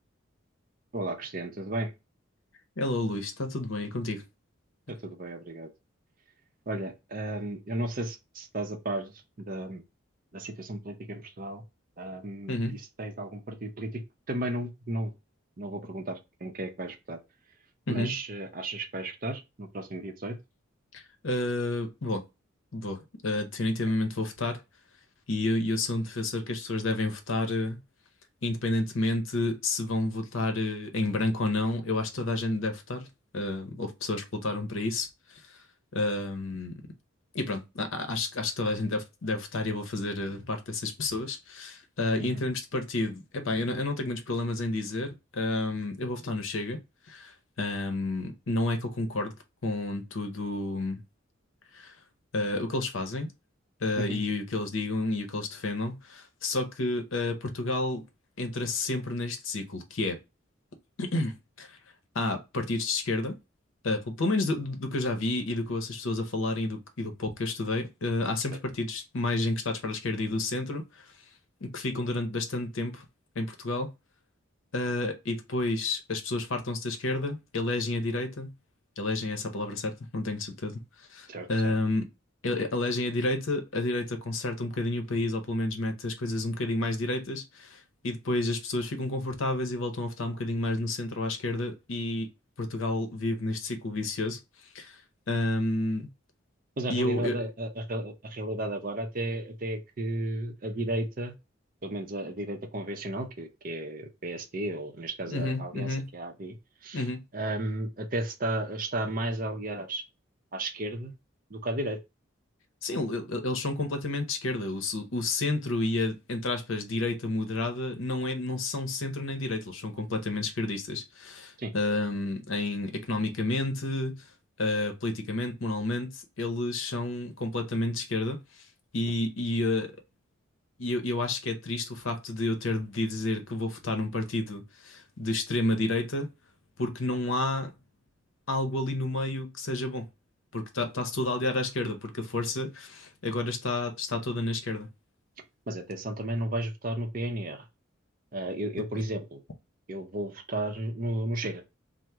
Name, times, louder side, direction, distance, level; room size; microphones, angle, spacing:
voice 1, 0.9-1.9 4.9-5.7 6.7-9.1 9.5-9.8 10.3-11.6 12.0-15.1 15.6-17.2 17.9-20.4 42.2-42.4 54.0-54.2 81.3-81.7 96.8-101.4 101.8-106.6 106.8-107.0 107.3-110.0 110.5-111.1 111.5-112.0 121.6-121.7 145.7-147.7 148.3-149.4 149.9-151.6, right 1 dB, 40° right, 0.6 m, -34 dB
voice 2, 2.8-4.2 12.5-12.8 17.9-18.2 20.9-22.2 22.7-24.6 25.3-27.8 28.4-33.1 33.3-35.6 35.9-36.8 37.3-46.8 47.1-49.3 49.6-51.0 51.7-52.0 52.3-53.3 53.8-58.0 58.4-60.2 61.0-61.8 62.1-63.4 63.8-71.1 71.6-73.1 73.3-73.9 74.7-78.5 79.0-80.8 81.1-82.1 82.4-92.3 92.6-94.4 94.7-95.0 95.3-96.1 96.9-97.4 105.3-106.1 106.9-107.2 112.8-124.3 124.6-128.6 128.9-129.9 130.8-136.3 136.8-137.7 138.5-140.1 140.5-144.9, left 2 dB, 75° left, 0.7 m, -30 dB
2.9 x 2.1 x 3.3 m
head